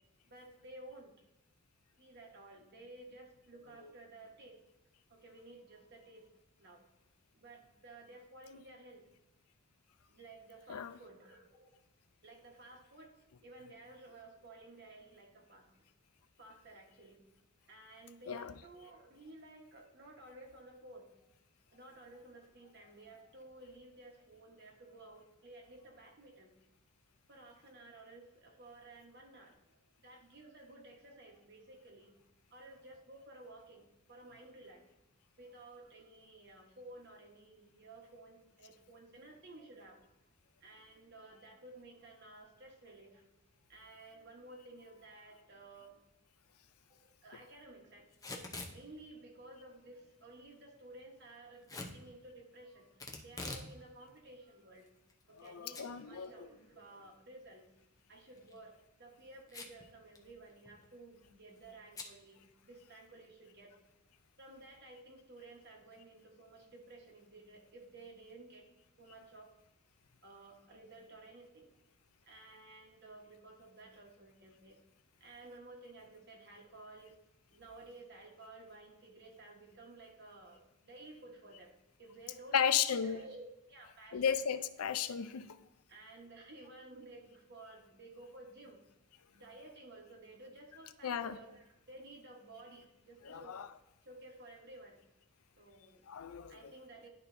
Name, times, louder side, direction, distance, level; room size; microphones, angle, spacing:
voice 1, 0.3-1.1 2.0-4.6 5.1-6.3 6.6-6.8 7.3-9.0 10.1-11.7 12.2-15.7 16.4-17.2 17.7-21.1 21.7-26.5 27.3-32.1 32.5-34.8 35.4-40.1 40.6-43.2 43.7-46.0 46.9-54.9 55.3-57.7 58.1-63.7 64.4-68.7 69.0-69.5 70.2-71.7 72.2-74.8 75.2-77.1 77.5-81.7 82.0-84.5 85.3-85.4 85.9-88.8 89.3-93.6 94.0-95.0 95.6-96.1 96.5-97.1, right 2 dB, 50° right, 1.2 m, -54 dB
Packing tape duct tape / Tearing, 48.1-48.8 51.7-52.0 53.0-53.7 54.1-54.2 54.9-55.5 55.7-55.8 56.2-56.3 58.3-58.6 59.5-59.9 60.2-60.3 60.5-60.8 61.9-62.1, left 3 dB, 15° left, 0.7 m, -44 dB
voice 2, 55.4-56.3 82.5-83.2 84.1-85.5 91.0-91.4 93.3-93.7 96.1-96.6, left 8 dB, 85° left, 0.5 m, -34 dB
11.5 x 4.3 x 2.6 m
head